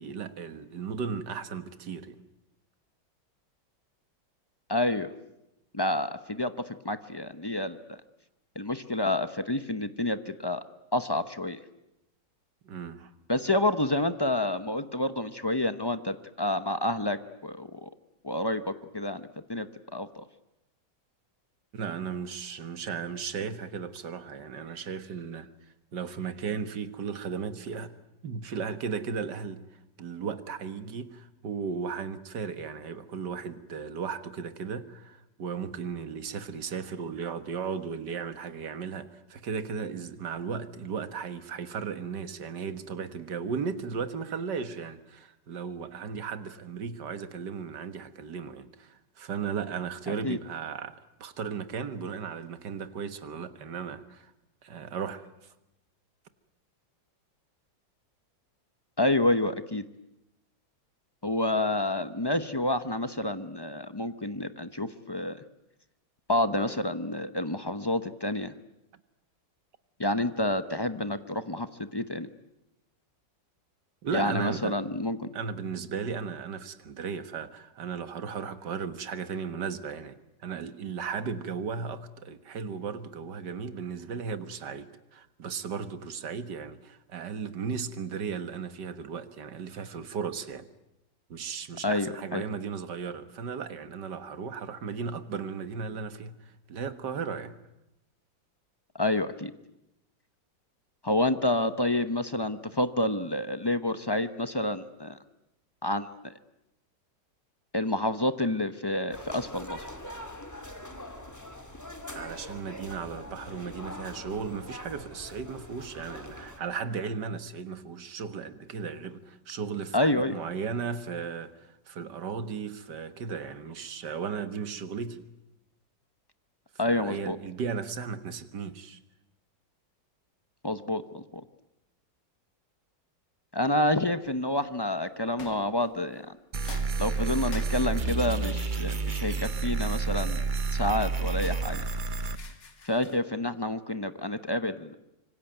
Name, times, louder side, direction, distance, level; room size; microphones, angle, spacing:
voice 1, 0.0-2.2 12.7-13.1 21.7-25.5 25.9-27.9 28.2-29.6 30.0-54.3 54.6-55.3 74.0-74.8 75.3-80.2 80.4-90.7 91.3-97.6 112.1-125.3 126.9-129.0, right 6 dB, 65° right, 2.0 m, -36 dB
voice 2, 4.7-5.1 5.7-8.0 8.5-10.6 10.9-11.6 13.3-17.9 18.2-20.2 50.1-50.4 59.0-59.8 61.2-65.4 66.3-68.5 70.0-72.3 74.1-75.3 91.8-92.4 98.9-99.5 101.0-105.2 105.8-106.3 107.7-109.9 119.9-120.3 126.8-127.4 130.6-131.4 133.5-136.2 137.0-140.5 140.7-141.9 142.8-144.9, left 1 dB, 25° left, 0.5 m, -29 dB
sound 1, 109.1-116.6, left 1 dB, 10° left, 2.3 m, -43 dB
sound 2, 134.2-134.7 135.4-136.3 136.7-140.0 140.6-143.2, left 5 dB, 65° left, 3.0 m, -49 dB
sound 3, 136.5-142.4, right 4 dB, 35° right, 0.9 m, -29 dB
25.5 x 25.0 x 9.2 m
omnidirectional pair, 2.1 m